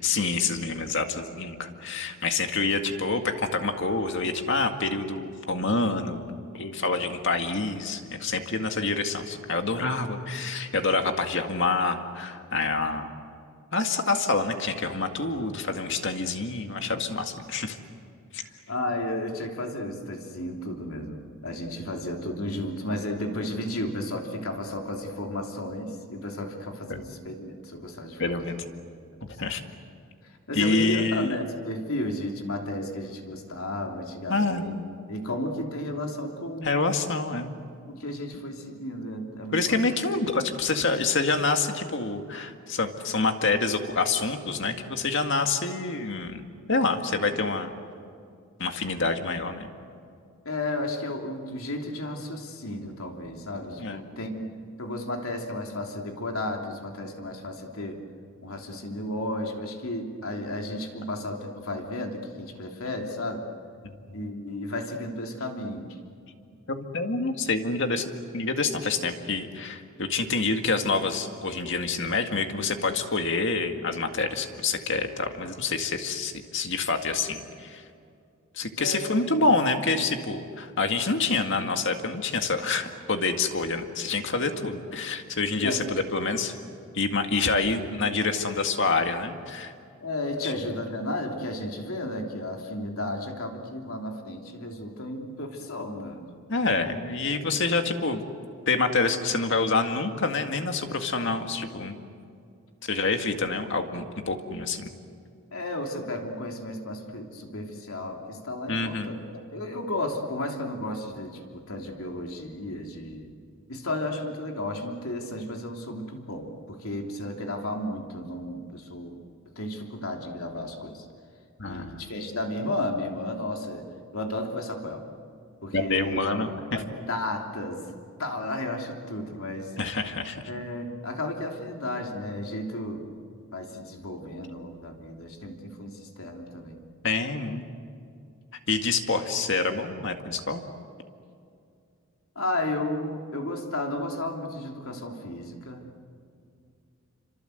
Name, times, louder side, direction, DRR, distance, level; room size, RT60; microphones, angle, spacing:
voice 1, 0.0-13.1 13.7-17.8 18.3-18.4 28.2-28.6 29.4-29.6 30.5-31.4 34.3-34.6 36.6-37.5 39.5-47.7 48.6-49.7 53.8-54.0 66.7-77.8 78.5-86.5 86.9-89.7 90.4-90.5 96.5-98.2 98.7-102.0 102.8-104.9 108.7-109.2 121.6-122.0 125.7-126.8 129.8-130.4 137.0-137.6 138.7-140.7, left 3 dB, 60° left, 6 dB, 2.0 m, -27 dB
voice 2, 18.4-28.6 29.1-29.2 30.5-34.7 35.1-36.7 37.9-39.8 50.4-54.4 54.8-58.0 58.4-63.4 64.1-65.9 78.8-79.6 85.6-85.8 90.0-96.2 98.0-98.1 105.5-113.3 113.7-119.1 119.6-121.0 121.6-123.8 124.1-125.0 125.6-129.7 130.5-133.0 133.5-136.8 142.3-145.8, left 1 dB, 80° left, 2 dB, 3.2 m, -33 dB
28.5 x 25.5 x 8.0 m, 2.4 s
head